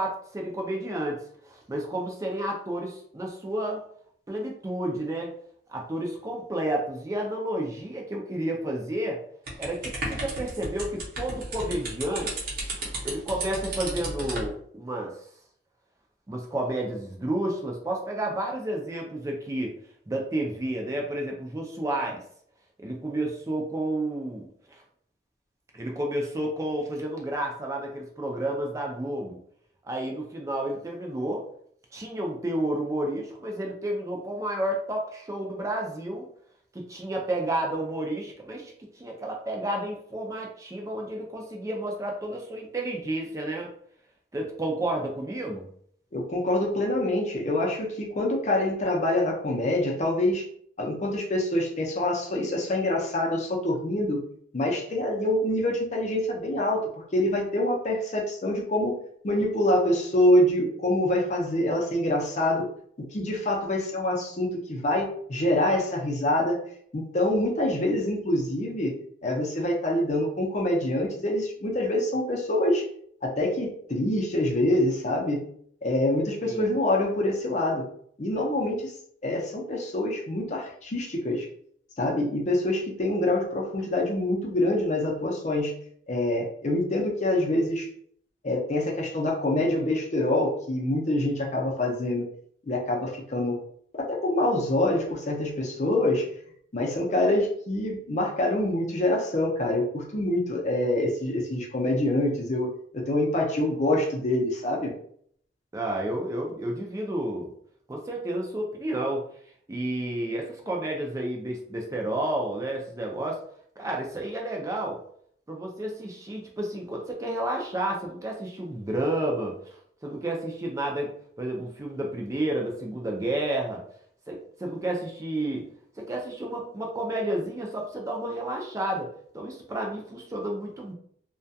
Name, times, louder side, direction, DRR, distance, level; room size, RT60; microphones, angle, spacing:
voice 1, 0.0-3.8 4.3-5.3 5.7-9.2 9.6-12.5 12.8-15.1 16.3-19.7 20.1-22.2 22.8-24.8 25.7-29.4 29.8-31.4 31.9-36.3 36.7-43.7 44.3-45.7 76.4-76.7 105.7-107.5 107.9-109.2 109.7-113.4 113.8-115.0 115.5-121.1 121.4-123.8 124.3-125.7 126.0-130.9, right 1 dB, 20° right, 0 dB, 0.4 m, -31 dB
sound 1, 9.5-14.5, right 2 dB, 55° right, 0.8 m, -33 dB
voice 2, 46.1-50.4 50.8-54.2 54.5-58.9 59.2-62.7 63.0-66.6 66.9-68.9 69.2-72.8 73.2-75.4 75.8-77.9 78.2-78.9 79.2-81.5 82.0-85.7 86.1-87.9 88.4-92.3 92.7-93.6 94.1-96.3 96.7-104.9, left 1 dB, 40° left, -1 dB, 0.5 m, -26 dB
2.3 x 2.2 x 2.6 m, 0.63 s
head